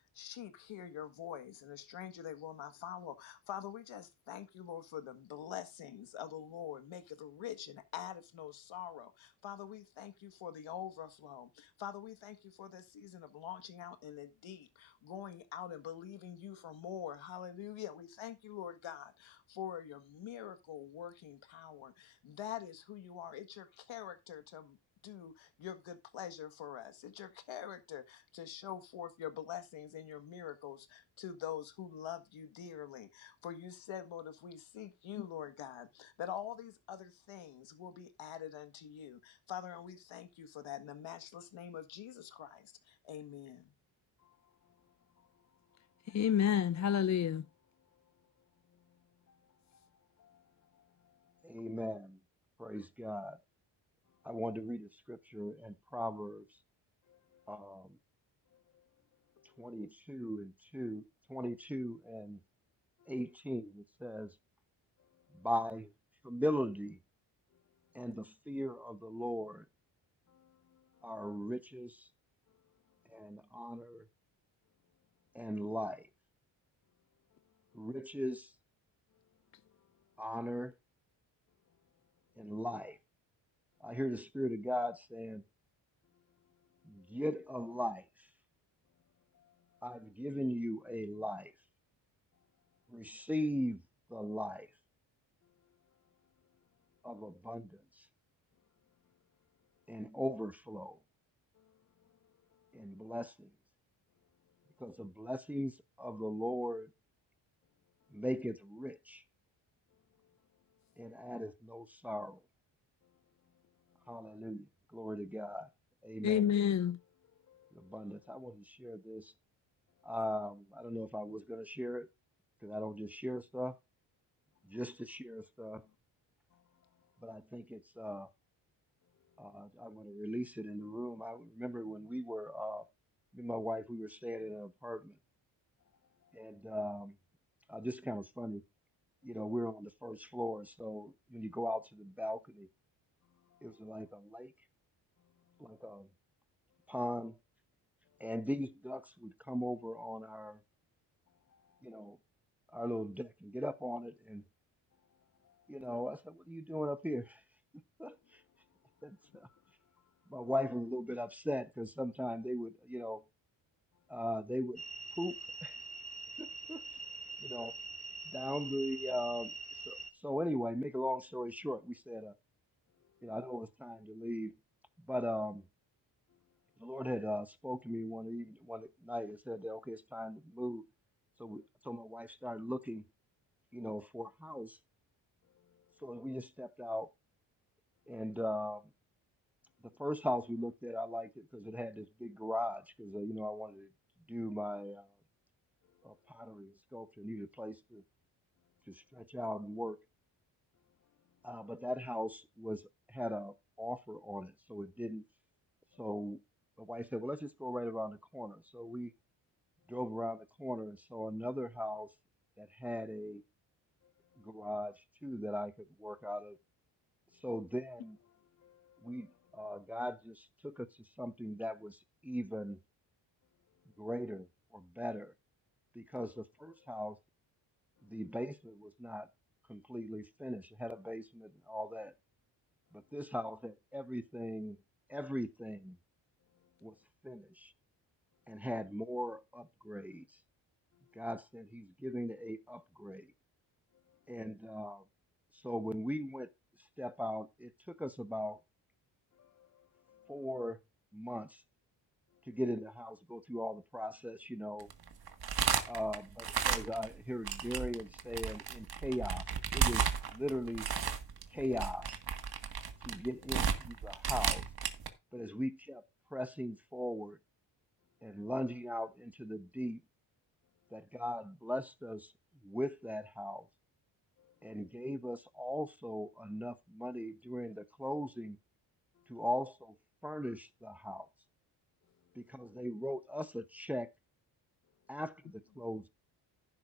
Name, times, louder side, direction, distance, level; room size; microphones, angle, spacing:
voice 1, 0.0-24.8 25.0-43.7, left 10 dB, 75° left, 1.7 m, -45 dB
voice 2, 46.1-47.4 116.2-117.0, left 9 dB, 40° left, 0.6 m, -29 dB
voice 3, 51.4-52.2 52.6-53.4 54.2-56.4 57.5-58.0 59.6-62.4 63.1-64.3 65.3-65.9 66.2-67.0 67.9-69.6 71.0-72.1 73.1-74.0 75.3-76.1 77.7-78.5 80.2-80.7 82.4-83.0 83.8-85.4 86.8-88.0 89.8-91.5 92.9-93.8 94.1-94.7 97.0-98.0 99.9-101.0 102.7-103.5 104.8-106.9 108.1-109.2 111.0-112.4 114.1-114.7 114.9-115.7 116.0-116.5 117.7-119.3 120.0-122.1 122.6-123.8 124.7-125.8 127.2-128.3 129.4-132.9 133.3-135.1 136.3-137.1 137.7-138.6 139.2-142.7 143.6-144.5 145.6-146.1 146.9-147.4 148.2-150.6 151.8-152.2 152.7-154.4 155.7-157.4 158.0-158.4 159.0-159.5 160.3-163.2 164.1-164.8 165.2-165.4 165.6-165.8 166.4-166.8 167.4-167.7 168.3-169.5 169.9-172.3 173.2-174.5 175.1-175.6 176.8-180.8 181.4-183.0 183.7-184.8 186.0-187.1 188.1-188.9 190.0-193.9 194.3-195.1 196.0-198.0 198.9-200.0 201.4-202.8 203.1-205.2 206.0-206.4 206.8-209.1 209.9-212.1 212.6-213.4 214.4-216.6 217.4-218.2 219.0-219.3 219.5-220.9 221.2-222.8 224.0-224.5 224.7-225.3 225.9-227.2 228.0-229.3 229.7-232.1 232.9-234.8 235.1-236.0 236.8-236.9 237.2-237.7 238.5-240.2 241.2-243.3 244.3-245.0 245.6-246.5 247.0-248.6 250.3-250.8 251.1-251.6 252.5-254.9 255.9-259.4 259.7-260.1 260.3-260.9 261.5-262.1 263.0-264.7 265.3-266.0 266.3-267.4 268.2-270.0 270.9-272.3 272.6-273.6 274.6-278.6 279.3-280.0 280.2-281.3 282.3-284.1 285.1-286.1, equal, 5° right, 0.8 m, -39 dB
sound 1, 164.8-170.1, right 3 dB, 15° left, 2.1 m, -45 dB
sound 2, 254.8-257.2 257.5-265.1, right 7 dB, 50° right, 1.8 m, -34 dB
11.5 x 10.5 x 2.5 m
cardioid pair, 85°, 46 cm